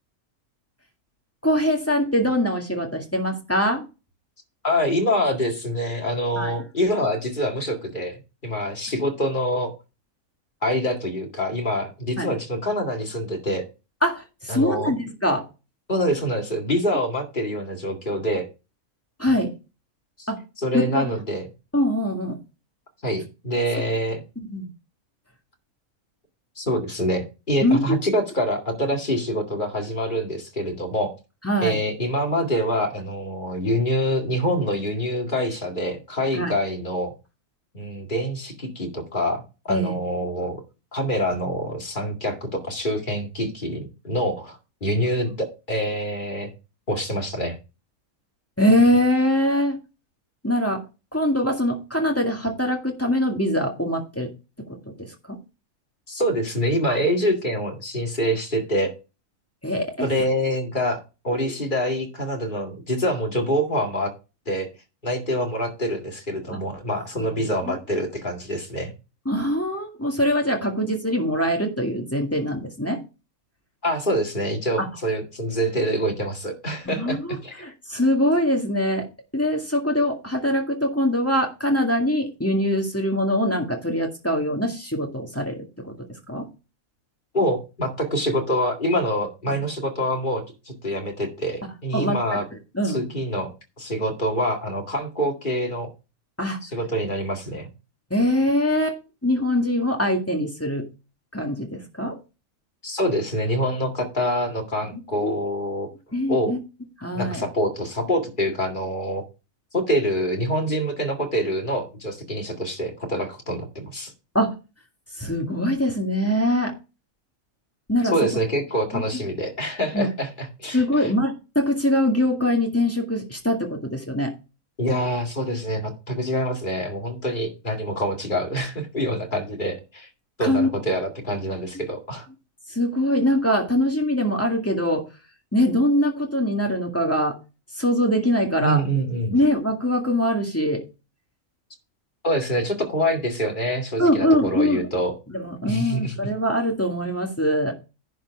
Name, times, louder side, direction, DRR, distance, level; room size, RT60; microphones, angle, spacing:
voice 1, 1.4-3.8 6.4-6.5 12.2-12.3 14.0-15.5 19.2-19.5 20.3-20.4 20.7-21.2 21.7-22.4 24.4-24.7 27.6-28.0 31.4-31.8 36.3-36.6 39.7-40.0 48.6-49.8 50.4-50.8 51.1-54.3 54.7-55.4 56.9-57.0 59.6-60.1 61.4-61.5 66.5-66.6 67.1-67.8 69.3-73.0 74.8-74.9 76.9-77.4 77.6-79.1 79.3-86.5 89.5-89.6 91.9-92.4 92.7-93.0 96.4-96.6 98.1-99.0 99.2-100.9 101.3-102.2 104.9-105.4 106.1-106.6 107.0-107.4 114.3-114.5 115.1-116.7 117.9-118.2 118.9-119.2 119.9-120.1 120.7-124.4 130.4-130.7 132.7-135.1 135.5-137.4 137.7-138.8 139.3-140.9 144.0-144.9 145.3-147.7, equal, 10° left, 1 dB, 1.9 m, -23 dB
voice 2, 4.6-9.7 10.6-13.6 14.5-14.9 15.9-18.5 20.2-20.3 20.6-21.4 23.0-24.2 26.6-31.1 31.6-37.1 37.7-40.6 40.9-46.5 46.9-47.6 56.1-58.9 60.0-64.1 64.5-64.7 65.0-68.9 73.8-77.7 87.3-92.4 92.8-93.5 93.8-95.9 96.6-97.7 102.8-105.9 106.3-106.5 107.1-109.2 109.7-114.1 118.1-121.1 124.8-130.1 130.4-132.3 138.6-139.4 142.2-145.1 145.7-146.3, equal, 35° left, 2 dB, 2.3 m, -25 dB
10.5 x 4.5 x 5.8 m, 0.29 s
omnidirectional pair, 1.5 m